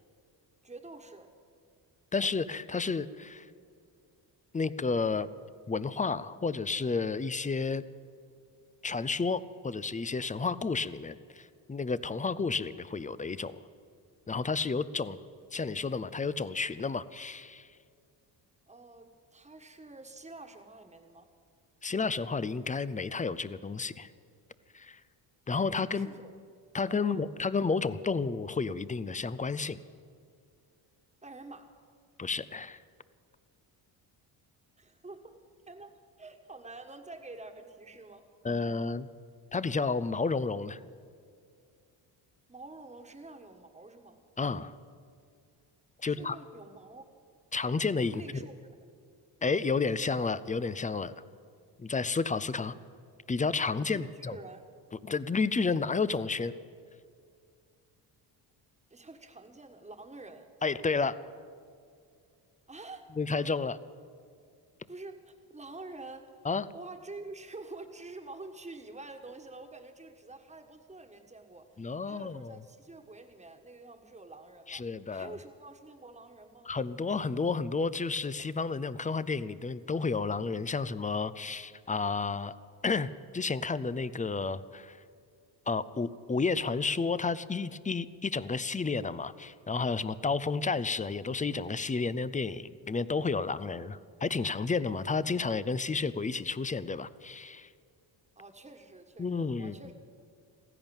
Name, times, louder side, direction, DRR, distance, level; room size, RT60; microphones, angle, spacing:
voice 1, 0.6-1.3 18.7-21.3 25.9-26.3 26.7-27.2 31.2-31.7 34.8-38.3 42.5-44.2 46.0-47.0 48.1-48.7 53.9-54.7 58.9-60.5 62.7-63.1 64.9-66.5 66.7-76.7 98.3-99.9, right 2 dB, 15° right, 5 dB, 1.6 m, -48 dB
voice 2, 2.1-3.5 4.5-5.3 5.7-7.8 8.8-13.6 14.3-15.2 15.5-17.7 21.8-24.1 24.7-25.0 25.5-26.1 26.7-29.8 32.2-32.8 38.4-39.1 39.5-40.8 44.4-44.7 46.0-46.4 47.5-48.2 49.4-51.1 51.8-52.7 53.3-54.4 55.0-56.5 60.6-61.2 63.2-63.8 66.4-66.7 71.8-72.4 74.7-75.3 76.7-82.5 82.8-85.0 85.7-97.7 99.2-99.7, left 4 dB, 15° left, 16 dB, 0.5 m, -31 dB
15.0 x 11.0 x 8.9 m, 2.2 s
supercardioid pair, 65°, 48 cm